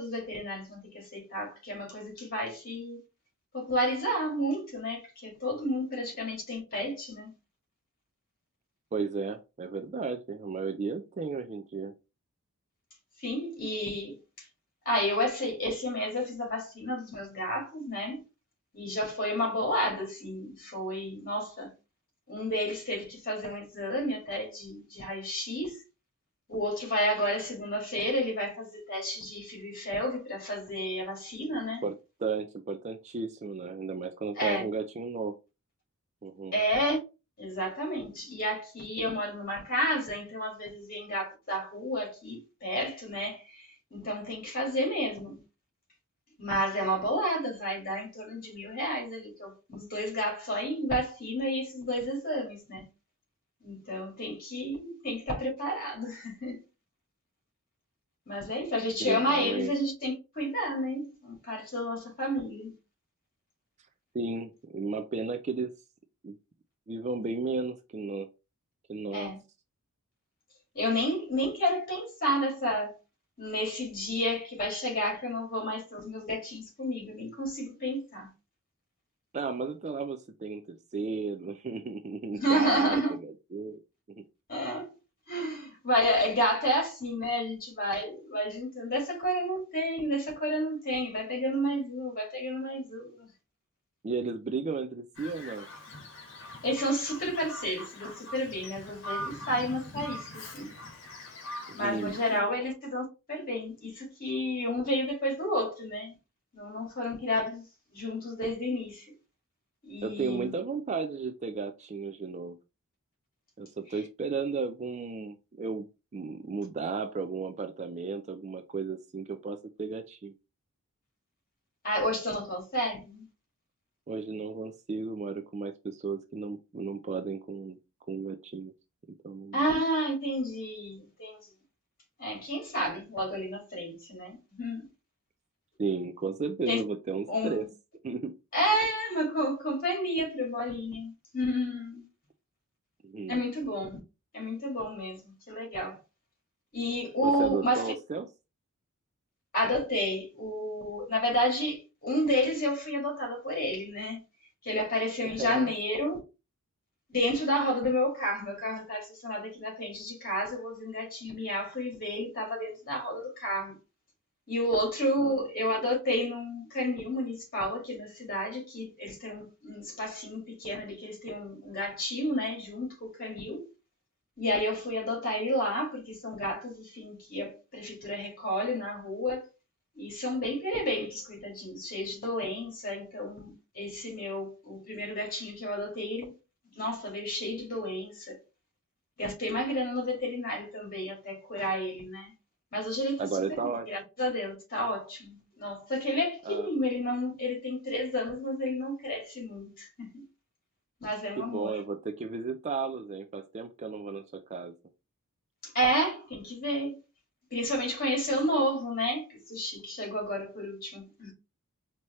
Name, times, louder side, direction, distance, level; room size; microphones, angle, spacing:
voice 1, 0.0-3.0 3.5-7.3 13.2-14.2 14.9-18.2 18.7-21.7 22.3-25.8 26.5-31.8 34.4-34.6 36.5-37.0 37.4-45.4 46.4-52.9 53.6-56.6 58.3-62.8 69.1-69.4 70.7-73.0 73.4-78.3 82.3-83.2 84.5-84.9 85.3-93.3 96.6-100.8 101.7-106.1 106.5-107.6 107.9-109.0 109.8-110.5 121.8-123.2 129.5-131.4 132.2-134.9 136.7-136.8 137.3-137.7 138.5-142.1 143.3-144.0 144.3-146.0 146.7-147.9 149.5-154.2 154.6-156.2 157.1-163.8 164.5-173.6 174.4-179.4 180.0-186.3 186.7-188.4 189.2-192.3 192.7-200.2 201.0-201.8 205.6-207.0 207.5-211.3, equal, 40° left, 2.2 m, -31 dB
voice 2, 8.9-11.9 31.8-35.3 36.2-36.6 59.0-59.7 64.1-65.7 66.2-66.4 66.9-68.3 68.9-69.3 79.3-83.8 84.2-84.3 94.0-95.7 101.8-102.2 110.0-112.6 113.6-115.9 116.1-120.3 124.1-127.8 128.1-128.7 129.2-129.7 135.8-137.6 138.0-138.4 143.0-143.4 147.2-148.3 155.2-155.7 165.2-165.4 193.2-193.9 196.4-196.7 201.4-204.7, right 4 dB, 30° right, 0.4 m, -34 dB
Bird vocalization bird call bird song, 95.1-102.4, left 1 dB, 55° left, 1.4 m, -43 dB
4.7 x 2.9 x 3.0 m
head